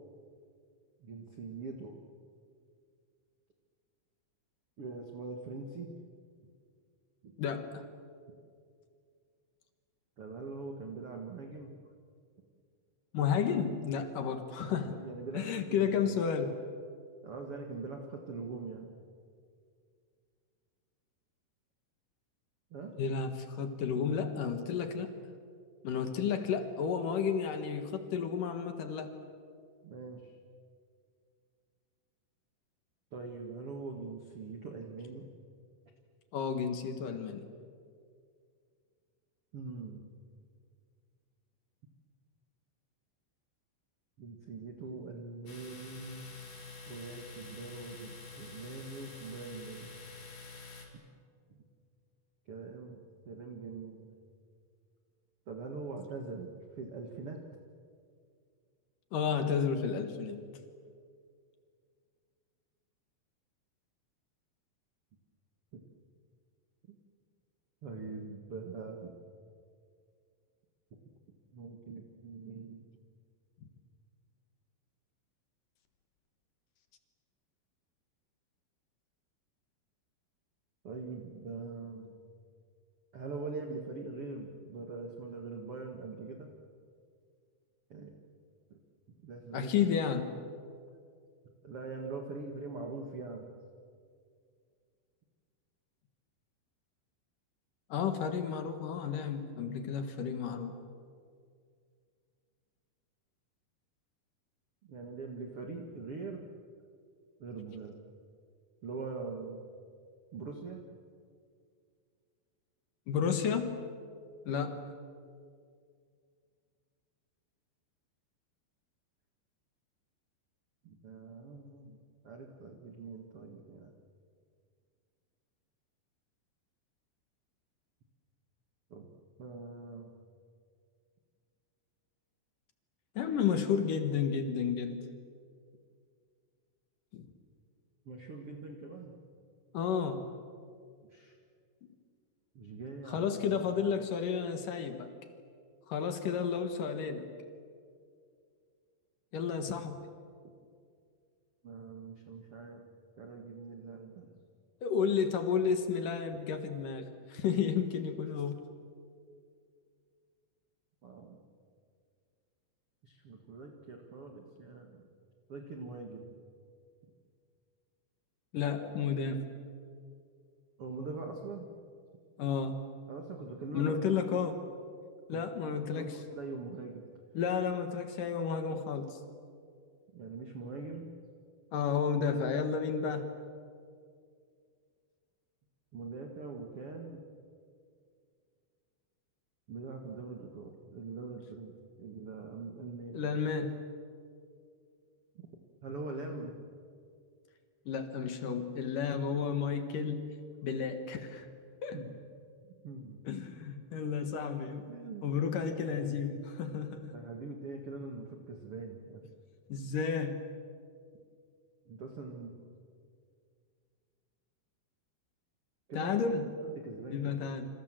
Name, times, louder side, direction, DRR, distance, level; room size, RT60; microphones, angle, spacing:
voice 1, 1.0-1.9 4.8-5.9 7.2-7.3 10.2-11.7 14.6-16.2 17.2-18.9 22.7-22.9 29.8-30.3 33.1-35.3 39.5-40.0 44.2-46.3 46.9-49.9 51.5-51.6 52.5-54.1 55.5-56.5 56.8-57.4 65.7-65.8 66.9-67.0 67.8-69.1 71.5-72.8 80.8-82.2 83.1-86.5 87.9-88.2 88.7-88.8 89.2-89.7 91.6-93.5 104.8-106.5 107.4-108.0 108.8-109.6 110.3-110.8 120.8-122.0 122.2-123.9 128.9-129.1 129.4-130.1 138.0-139.2 141.1-141.3 142.5-144.1 151.6-152.8 153.2-154.3 161.0-161.4 163.0-165.0 165.5-166.3 170.8-171.7 173.1-174.4 175.3-177.0 180.1-181.1 185.9-187.2 189.7-193.2 195.3-195.5 195.8-196.5 201.9-202.2 202.8-203.2 204.9-205.3 205.9-206.2 207.1-209.2 211.8-212.5 215.9-216.1 216.6-217.4, right 4 dB, 80° right, 3 dB, 1.2 m, -43 dB
voice 2, 7.4-7.8 13.1-15.0 15.3-16.6 23.0-25.1 25.8-29.1 36.3-37.4 59.1-60.5 89.5-90.4 97.9-100.8 113.1-113.7 114.5-114.8 133.2-135.1 137.1-137.2 139.7-140.3 143.1-145.1 145.9-147.3 149.3-150.1 154.8-158.7 168.5-169.4 172.4-172.8 173.7-174.6 175.3-176.2 177.3-179.2 181.7-183.4 193.1-193.8 197.9-201.5 201.8-202.0 203.2-204.9 205.2-207.1 209.7-210.4 215.9-216.5 217.1-217.7, left 6 dB, 60° left, 8 dB, 2.3 m, -32 dB
Domestic sounds home sounds, 45.5-50.9, left 3 dB, 40° left, 6.2 m, -48 dB
28.0 x 26.5 x 7.6 m, 2.2 s
omnidirectional pair, 5.7 m